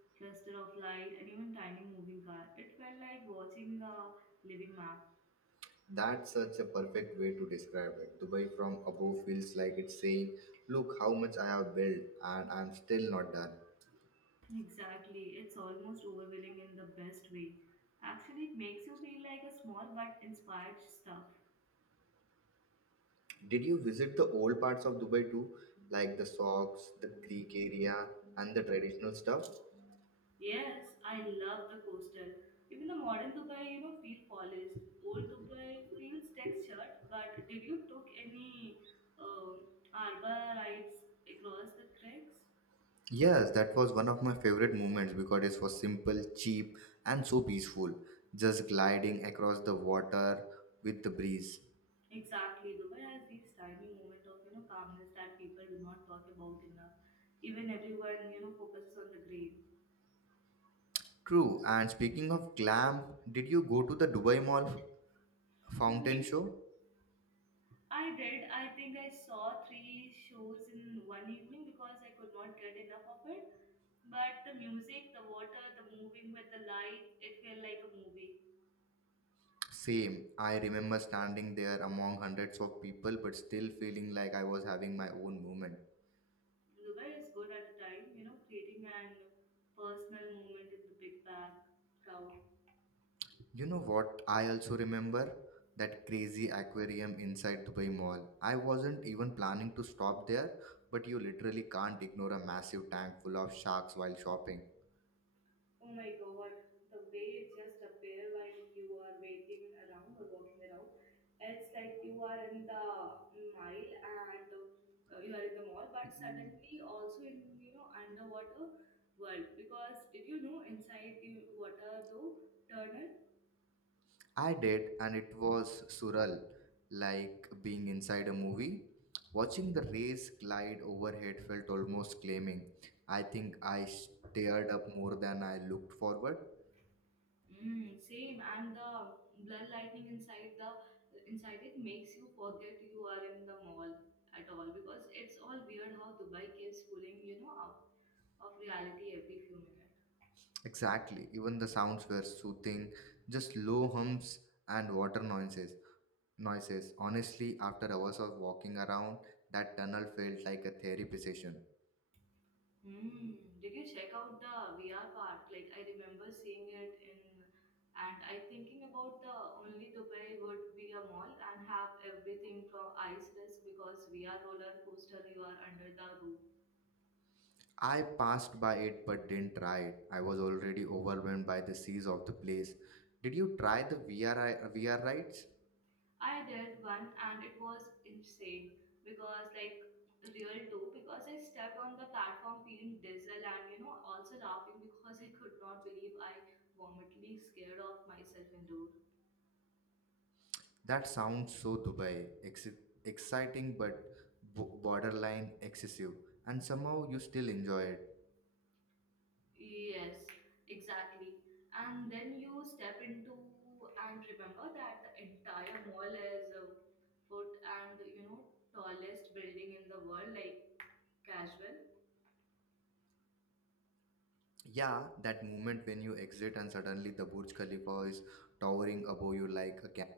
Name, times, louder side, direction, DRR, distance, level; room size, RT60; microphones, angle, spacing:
voice 1, 0.2-5.1 14.5-17.6 18.0-21.4 25.8-26.2 27.0-27.5 28.2-28.6 29.7-43.1 51.9-61.0 65.1-66.2 66.9-79.5 86.0-93.2 105.0-124.1 126.8-127.0 133.0-133.1 134.2-134.3 136.8-150.8 153.2-153.3 162.1-177.8 183.1-183.3 185.7-200.5 202.6-203.1 204.4-204.6 208.4-222.4 222.8-222.9 223.3-223.4 224.4-224.7, right 2 dB, 30° right, 0 dB, 2.6 m, -48 dB
voice 2, 5.9-13.6 23.4-28.1 28.4-29.5 36.4-36.6 43.1-51.6 61.3-64.8 65.7-66.5 79.7-85.8 93.5-95.3 95.8-104.6 116.2-116.5 124.4-126.4 126.9-128.8 129.3-132.6 133.1-134.1 134.3-136.4 150.6-154.4 154.7-155.7 156.4-159.2 159.5-161.6 177.8-185.4 200.5-202.7 203.0-203.9 204.4-206.1 206.4-208.0 224.6-230.0, right 3 dB, 65° right, 11 dB, 0.8 m, -37 dB
18.0 x 11.0 x 3.2 m, 0.75 s
head